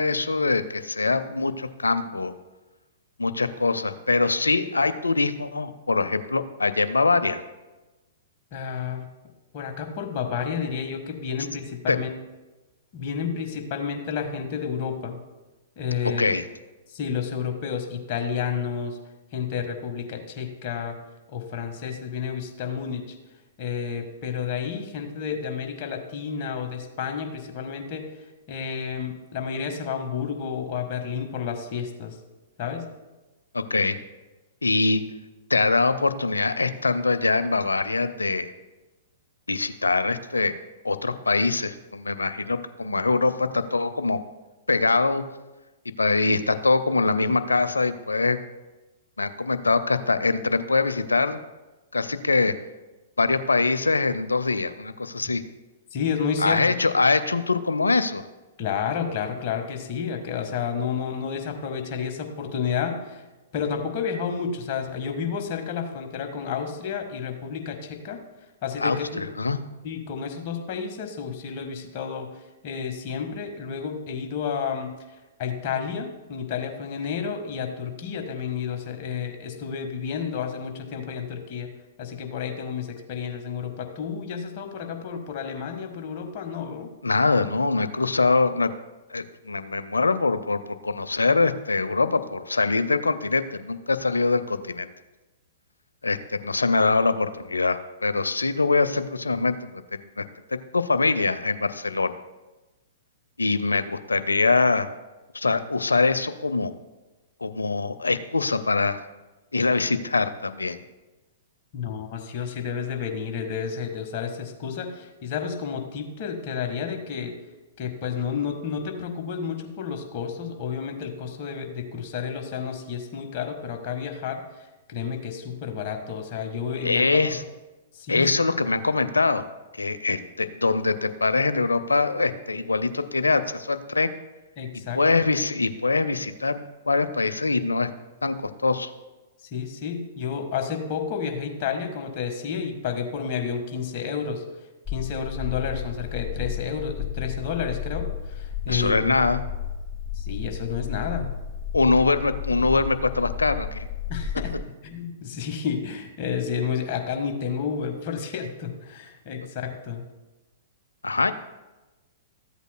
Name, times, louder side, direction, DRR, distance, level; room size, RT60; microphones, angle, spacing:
voice 1, 0.0-2.3 3.2-7.4 11.9-12.0 16.2-16.4 33.5-34.0 34.6-35.0 35.5-38.5 39.5-40.5 40.8-44.2 44.7-45.2 46.0-48.4 49.2-51.4 51.9-52.5 53.2-55.4 56.4-58.2 68.8-69.6 87.0-88.7 89.1-94.9 96.0-100.2 100.5-102.1 103.4-104.9 105.3-106.7 107.4-109.0 109.5-110.8 126.8-127.4 128.1-129.4 129.7-134.1 134.9-137.9 138.2-138.4 138.6-138.9 148.7-149.4 151.7-153.9 161.0-161.3, left 3 dB, 90° left, 12 dB, 0.5 m, -23 dB
voice 2, 8.5-9.1 9.5-12.1 12.9-15.2 15.8-16.3 16.9-19.0 19.3-21.0 21.3-23.1 23.6-28.1 28.5-32.2 32.6-32.8 55.9-56.6 58.6-63.2 63.5-68.2 68.6-69.3 69.8-72.3 72.6-75.0 75.4-81.7 82.0-86.9 111.7-117.4 117.8-127.4 127.9-128.4 134.6-135.0 139.5-144.4 144.9-149.2 150.2-151.3 154.1-154.5 154.8-160.1, left 7 dB, 45° left, 4 dB, 1.4 m, -31 dB
sound 1, 144.9-154.6, left 8 dB, 5° left, 1.4 m, -32 dB
14.5 x 8.0 x 2.2 m, 1.1 s
hypercardioid pair, 115°, 0 cm